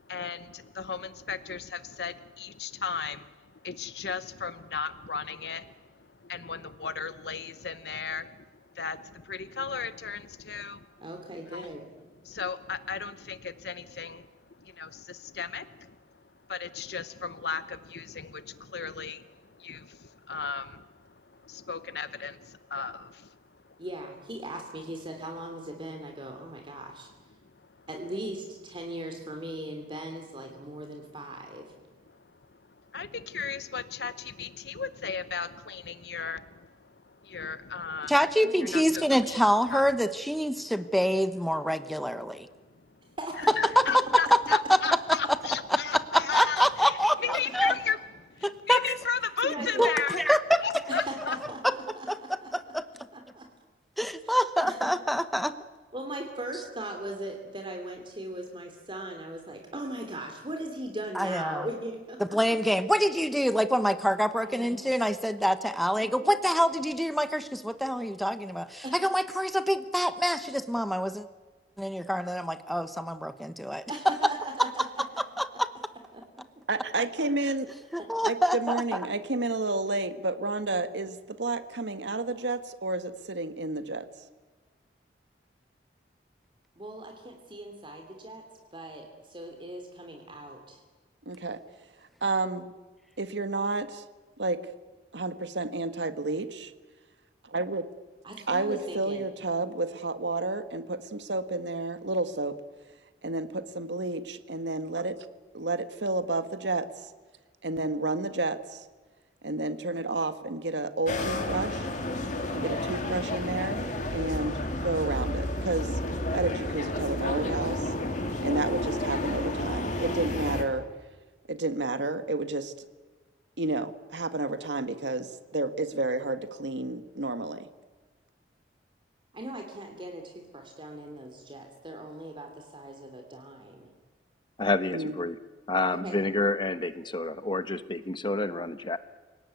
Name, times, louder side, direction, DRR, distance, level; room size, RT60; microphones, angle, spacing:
voice 1, 0.0-8.4 8.7-10.9 11.5-11.7 12.2-14.3 14.6-15.9 16.5-23.3 27.8-27.9 32.1-32.2 32.9-38.1 38.6-39.4 39.7-39.9 43.6-48.0 48.3-50.2 50.6-51.4, left 6 dB, 65° left, 14 dB, 0.9 m, -35 dB
voice 2, 11.0-11.8 23.8-27.1 27.9-31.7 38.4-39.2 43.2-43.6 47.4-47.7 49.4-49.8 50.9-52.5 53.1-53.5 54.2-54.4 54.6-54.9 55.9-62.2 64.4-64.8 68.8-68.9 73.9-75.0 76.1-76.2 78.0-78.1 86.8-88.4 88.7-90.8 98.2-99.3 129.3-133.9 136.0-136.1, right 1 dB, 30° right, 4 dB, 3.0 m, -39 dB
voice 3, 38.1-42.5 44.3-44.4 44.7-44.8 46.1-47.7 48.4-48.8 49.8-50.6 52.1-52.2 52.5-52.8 54.0-55.5 61.2-61.7 62.3-71.2 71.8-73.8 75.4-75.7 77.9-79.0, equal, ahead, 11 dB, 1.0 m, -26 dB
voice 4, 76.7-77.7 78.2-84.0 91.2-91.6 92.2-92.7 93.2-94.0 94.4-94.7 95.1-96.7 97.4-97.9 98.5-102.6 103.2-105.2 105.5-106.9 107.6-108.8 109.4-111.9 112.5-113.8 114.1-116.0 116.3-117.9 118.4-120.9 121.5-122.9 123.6-127.7 134.9-135.1, right 2 dB, 90° right, 11 dB, 1.6 m, -30 dB
sound 1, 111.1-120.6, left 1 dB, 45° left, 3.2 m, -31 dB
voice 5, 134.6-135.4 135.7-139.0, left 2 dB, 25° left, 13 dB, 1.1 m, -29 dB
29.0 x 18.5 x 9.4 m, 1.4 s
head